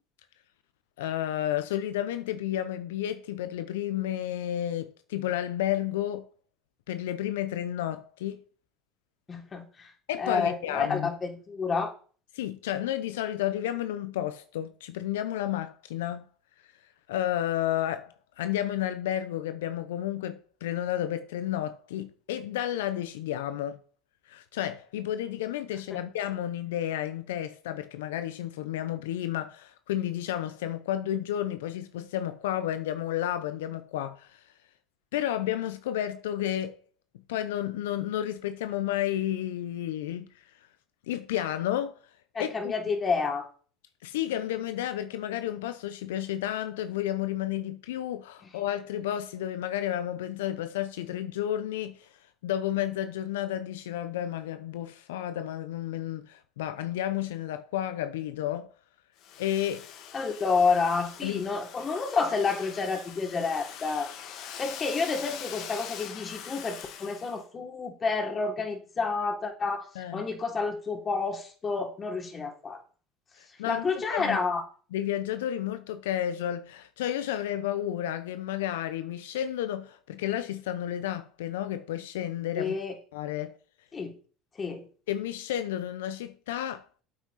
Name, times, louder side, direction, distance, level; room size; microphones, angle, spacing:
voice 1, 1.0-6.3 6.9-8.4 10.1-11.1 12.3-16.2 17.1-23.8 24.3-34.5 35.1-36.8 37.3-40.4 41.1-42.0 42.4-42.7 44.0-52.1 52.4-58.7 59.4-59.9 61.2-61.4 70.0-70.3 73.6-73.8 74.1-74.4 74.9-82.7 83.1-83.6 85.1-86.8, left 12 dB, 85° left, 0.7 m, -31 dB
voice 2, 9.3-9.9 10.2-11.9 25.9-26.0 42.3-43.5 60.1-64.1 64.4-72.8 73.6-74.6 82.5-83.0 83.9-84.1 84.6-84.9, left 4 dB, 30° left, 3.2 m, -29 dB
Domestic sounds home sounds, 59.2-67.4, left 9 dB, 60° left, 1.8 m, -43 dB
9.4 x 8.2 x 4.2 m
supercardioid pair, 90°, 0 cm